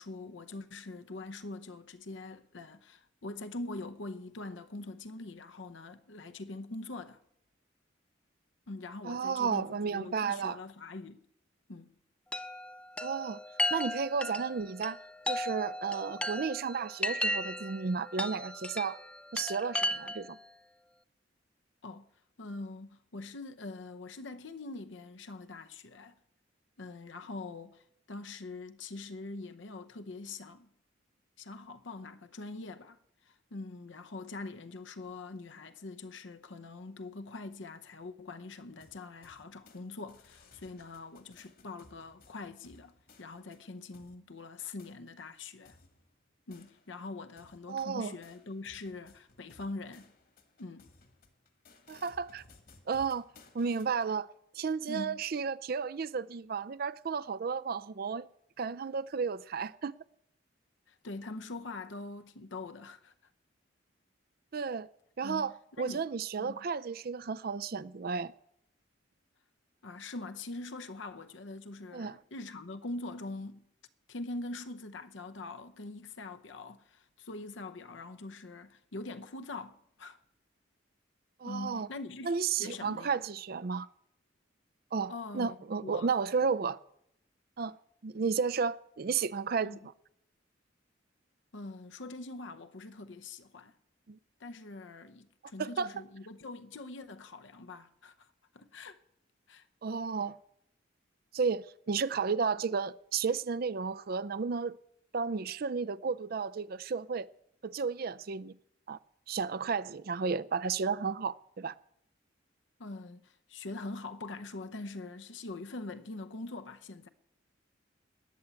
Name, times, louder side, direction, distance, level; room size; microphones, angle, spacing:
voice 1, 0.0-7.2 8.7-11.2 11.7-11.9 21.8-22.1 22.4-26.2 26.8-30.7 31.4-45.8 46.5-50.1 50.6-50.9 54.9-55.2 60.9-63.1 65.2-66.1 66.4-66.6 69.8-73.6 74.1-80.2 81.4-83.2 85.1-86.1 89.6-89.8 91.5-93.7 94.4-98.3 98.5-99.0 99.5-99.7 112.8-117.1, left 2 dB, 70° left, 0.8 m, -43 dB
voice 2, 9.0-10.6 13.0-13.4 13.7-15.0 15.3-19.0 19.3-20.4 47.7-48.2 51.9-52.4 52.9-53.3 53.5-54.3 54.5-58.3 58.6-59.9 64.5-64.9 65.2-68.3 71.9-72.2 81.4-81.9 82.2-83.9 84.9-86.8 87.6-87.8 88.0-89.8 94.1-94.2 95.6-95.9 99.8-100.4 101.3-104.8 105.1-107.3 107.6-108.5 108.9-109.0 109.3-111.7, right 5 dB, 50° right, 0.5 m, -33 dB
Chime, 12.3-20.4, left 1 dB, 5° left, 0.5 m, -36 dB
sound 1, 38.8-39.8 40.1-44.2 44.8-44.9 45.6-47.1 47.4-54.1, left 3 dB, 50° left, 1.6 m, -60 dB
19.0 x 7.1 x 8.9 m
head